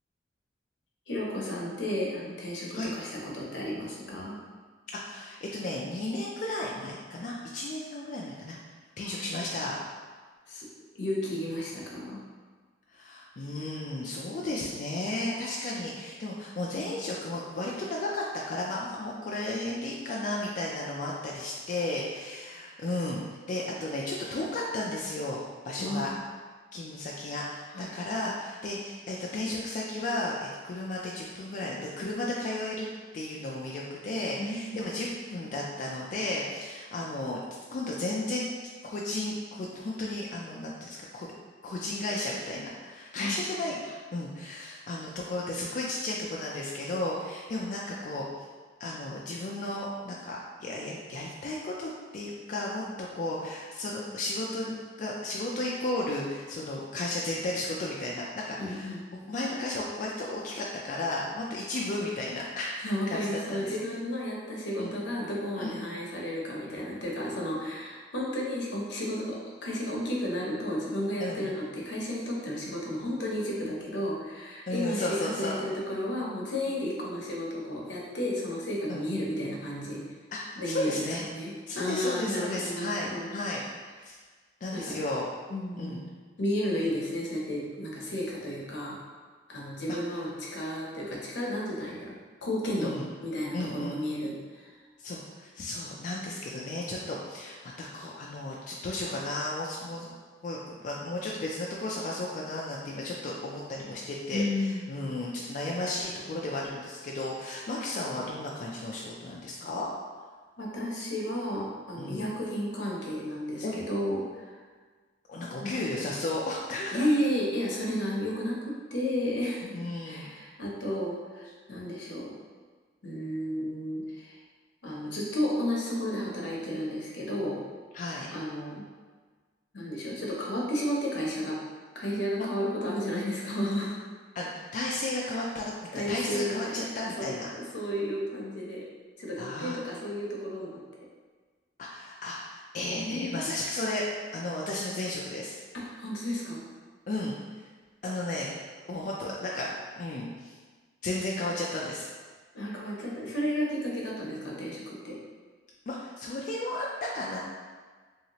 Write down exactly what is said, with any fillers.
ひろこさんって、あの、転職はい。とかしたことってありますか？あ、えっとね、にねんぐらい前かな？ いち 年半ぐらい前かな？転職しました。す勇気いりましたか？うーん、そうですね。確かに。でも、もう前職も割と長かったから、まあまあもうこれでいいかな、みたいなのもあったりして、うん。で、あとね、ちょっと遠かったんですよ、場所が。あ勤務先が。あ、はい。だから、で、えっと、転職先は、えっと、車でじゅっぷんぐらいで、車で通えるっていうのも魅力で、うん。でもじゅっぷんだったので、あの、今度全然個人、こ、本当に、あの、なんていうんですか、こ、個人会社みたいな、会社じゃない、うん、あの、ところですっごいちっちゃいところなんですけど、でもなんかこう、あの、自分の、なんか、や、や、やりたいことっていうか、もっとこう、その仕事が、仕事イコール、その会社全体の仕事みたいな、なんか、うん。前の会社割と大きかったから、もっと一部みたいなうん。わかります。その感じだったんで。自分のやった仕うん、事がどこまでうん、反映されるかみたいな。っていうか、その、本当にお仕事が、会社が大きくなると、自分がやってるのって会社にとっての仕事も本当に一部だけど、うん、うん、そう今就そうそう。活やってるところは、もう全員で一個の仕事をこうやって、その成果がうん。見えるみたいな感じあ、のイメージですそうですね。よね。そうです、そうああ、です、なるほど、そうです。はい、なるほど。はい。なんでなんか、すよ。うん、うん。見えるのいいですね。そうやって、なんか成果というか、あの、自ま、分の力というか、力なんて言ったらいいんだろう。貢献度うん、みたいなうん、ところがうん。見える。そう、そうなんですけどね、ちょっと、またこう、あの、ちょっとどうしようかな、もう、もう、もうまあもうちょっと別なところ探そうかな、なんて今ちょっと思ったりもしてうて、ん。うん、ちょっと悩ましいところではあるんですけど、マキさんはどんな感じのお仕事なんですか？私は、あの、医うん。薬品関係なんですけど、お、なんかお給料良さそう。いやいやいやいや、それが良くなくて、うん。あと、なんでしょう。うーん、あの、ずっと同じところで働いてるんですけど、はい。あの、なんでしょう。ちょっと変わってしまって会社が、会社が変わることあるじゃないですか。あ、体制が変わったみたいな、体質が変わっちゃったみたいな。そう、そういう感じで、ちょっと学校とかあそういうところもあって。あ、あ、ええね、まさしくそれ、あの、私の前職です。あ、本当ですか？うん。あのね、もう本当、なんか、うん。全然変わっちゃったんです。あ、変わっちゃった。それがきっかけだったんですか？転職って。まあ、それもあったかな。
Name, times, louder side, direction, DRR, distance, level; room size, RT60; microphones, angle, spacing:
voice 1, 1.1-4.4 9.0-9.1 10.5-10.7 11.0-12.2 25.8-26.1 27.7-27.9 34.4-34.8 43.2-43.4 58.6-59.0 62.8-69.4 69.6-80.0 80.6-80.9 81.2-83.3 84.7-85.0 85.5-86.0 86.4-89.0 89.5-92.1 92.4-92.9 93.2-94.7 104.3-104.9 110.6-114.5 115.6-115.8 116.9-119.6 120.1-122.3 123.0-124.4 124.8-127.6 128.3-128.8 129.7-131.6 131.9-134.0 135.9-136.9 137.2-138.8 139.2-140.8 145.7-146.6 152.5-155.2, left 1 dB, 80° left, -3 dB, 0.8 m, -32 dB
voice 2, 5.0-8.6 9.0-9.8 12.9-23.2 23.5-26.1 26.7-32.9 33.1-37.4 37.7-38.5 38.8-41.3 41.6-48.5 48.8-59.0 59.3-63.7 64.8-64.9 65.6-65.9 71.2-71.5 74.7-75.6 78.9-79.0 80.3-81.2 81.7-83.6 84.0-84.2 84.6-85.3 85.8-86.0 92.8-93.1 93.5-94.0 95.0-100.1 100.4-109.9 112.0-112.3 113.6-113.8 115.3-117.1 119.6-120.3 127.9-128.3 132.4-132.5 134.4-135.7 136.1-137.5 139.4-139.8 141.8-144.0 144.3-145.6 147.1-147.3 148.0-148.5 148.9-149.7 150.0-150.6 151.0-152.1 155.9-157.4, left 2 dB, 45° left, -3 dB, 0.3 m, -34 dB
3.1 x 2.7 x 2.9 m, 1.4 s
head